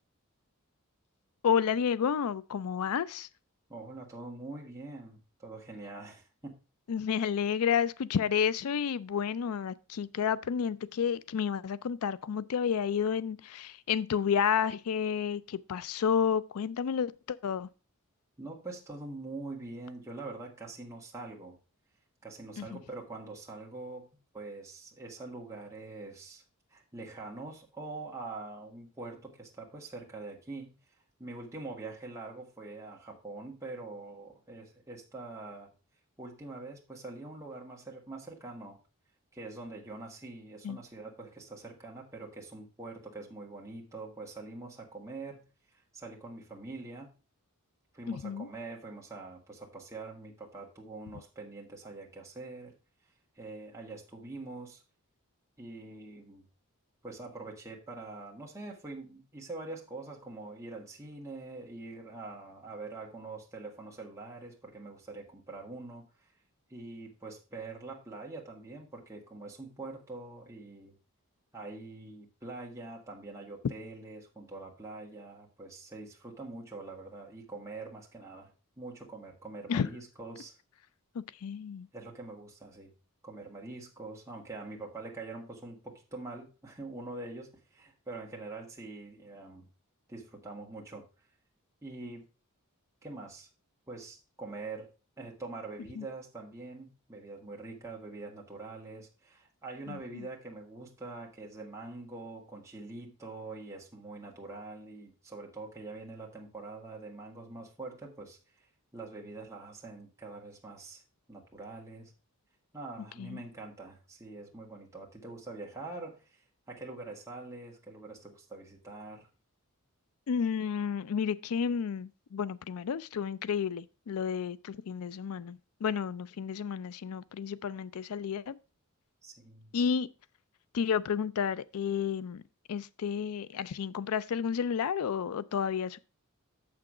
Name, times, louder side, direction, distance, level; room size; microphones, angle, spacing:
voice 1, 1.4-3.3 6.9-17.7 22.6-22.8 40.6-40.8 48.1-48.5 79.7-79.9 81.1-81.9 96.0-96.1 99.9-100.2 113.2-113.4 120.3-128.6 129.7-130.1 130.7-132.4 132.7-136.0, left 7 dB, 75° left, 0.4 m, -31 dB
voice 2, 3.7-6.6 18.4-21.6 22.2-24.1 24.3-26.4 26.7-30.8 31.2-35.7 36.2-38.8 39.3-45.4 45.7-47.1 47.9-52.7 53.3-54.8 55.6-56.4 57.0-66.3 66.7-70.9 71.5-78.5 78.8-80.6 81.9-82.9 83.2-89.7 90.1-91.0 91.8-92.2 93.0-93.5 93.9-94.9 95.2-111.0 111.3-112.1 112.7-119.3 129.2-129.7, right 3 dB, 15° right, 1.6 m, -44 dB
7.6 x 6.0 x 4.8 m
head